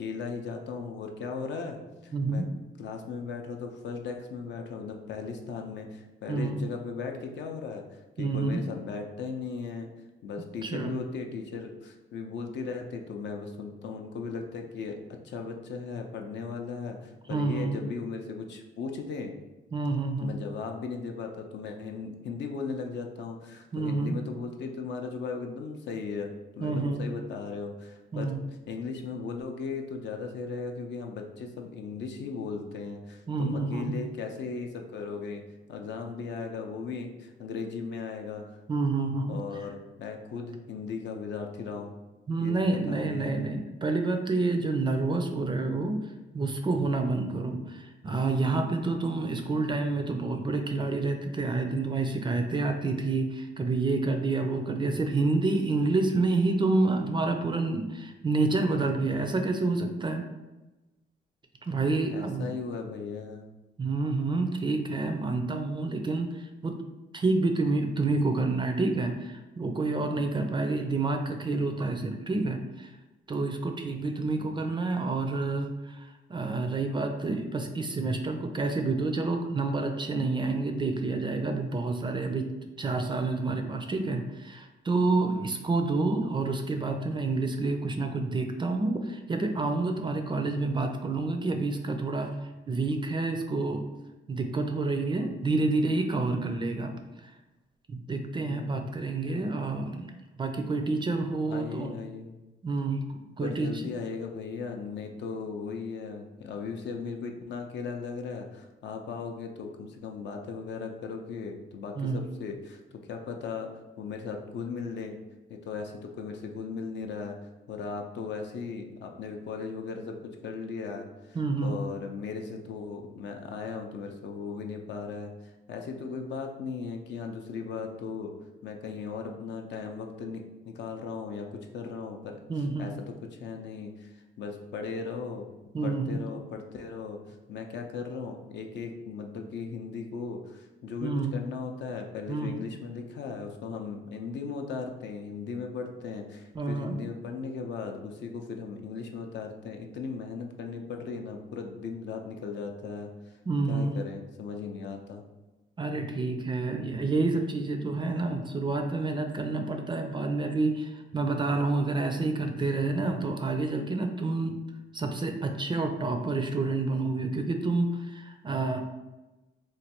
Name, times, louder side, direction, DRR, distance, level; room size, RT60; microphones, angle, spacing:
voice 1, 0.0-2.4 2.8-9.9 10.2-19.3 20.2-28.3 28.7-35.4 35.7-38.4 39.3-41.9 42.4-42.6 42.9-43.3 54.6-54.9 62.1-63.5 70.6-70.8 74.2-74.5 95.2-95.4 96.9-97.0 98.5-98.9 99.3-99.6 101.5-102.4 103.2-113.7 114.0-115.2 115.5-121.4 121.6-128.3 128.6-132.4 132.8-135.5 135.8-153.3 153.7-155.2, left 5 dB, 65° left, 3 dB, 0.5 m, -37 dB
voice 2, 2.1-2.5 6.3-6.6 8.2-8.6 10.6-11.0 17.3-17.8 19.7-20.3 23.7-24.2 26.6-27.1 28.1-28.4 33.3-34.0 38.7-39.4 42.3-46.0 46.3-60.2 61.6-62.5 63.8-66.7 67.1-72.9 73.3-82.5 82.8-93.8 94.3-96.9 97.2-97.3 97.9-100.1 100.4-101.9 102.6-103.9 112.0-112.2 121.3-121.8 132.5-132.9 135.7-136.2 141.0-141.3 142.3-142.6 146.5-146.9 153.5-153.9 155.8-164.6 164.9-168.8, right 3 dB, 25° right, 4 dB, 0.3 m, -28 dB
3.1 x 2.3 x 2.8 m, 1.1 s
cardioid pair, 90°, 20 cm